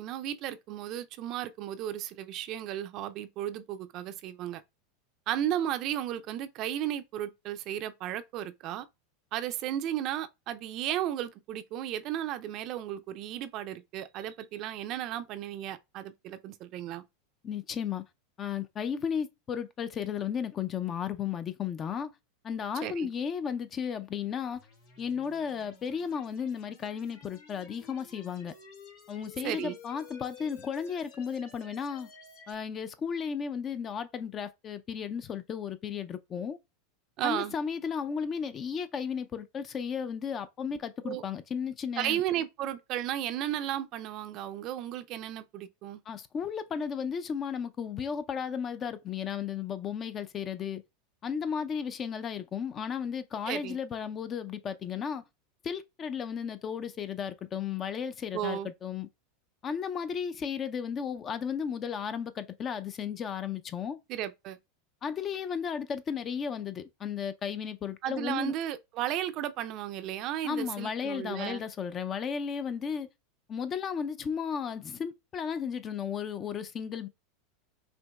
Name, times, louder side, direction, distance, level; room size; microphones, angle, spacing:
voice 1, 0.0-4.6 5.3-8.9 9.3-17.0 22.8-23.1 29.4-29.8 37.2-37.5 41.0-41.2 42.0-46.0 53.5-53.8 58.3-58.7 64.1-64.6 68.0-71.6, right 11 dB, 50° right, 0.4 m, -34 dB
voice 2, 17.4-18.0 18.4-22.1 22.4-24.6 25.0-28.5 29.1-32.1 32.5-36.6 37.2-42.2 46.1-50.8 51.2-55.2 55.6-59.1 59.6-64.0 65.0-68.5 70.4-73.1 73.5-77.1, left 7 dB, 35° left, 0.4 m, -34 dB
sound 1, 24.5-32.5, left 5 dB, 65° left, 2.6 m, -52 dB
5.1 x 2.8 x 2.3 m
hypercardioid pair, 100°, 0 cm